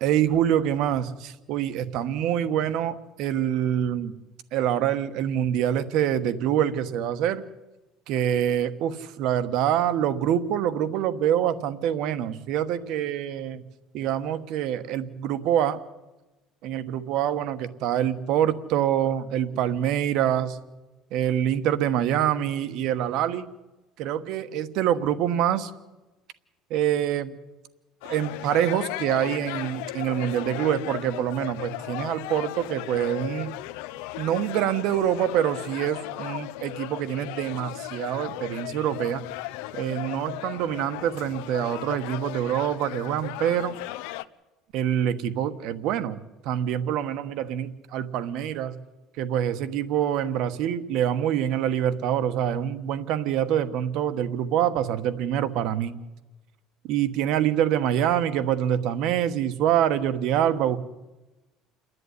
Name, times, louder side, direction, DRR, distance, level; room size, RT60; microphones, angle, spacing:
voice 1, 0.0-4.1 4.5-7.4 8.1-13.6 13.9-15.8 16.6-20.6 21.1-23.5 24.0-25.7 26.7-27.3 28.0-33.5 34.2-39.2 39.7-43.8 44.7-48.8 49.2-55.9 56.8-60.8, right 10 dB, 55° right, 12 dB, 1.2 m, -25 dB
sound 1, 28.0-44.2, left 17 dB, 80° left, 0.7 m, -36 dB
28.5 x 11.0 x 9.6 m, 1.1 s
cardioid pair, 170°, 0 cm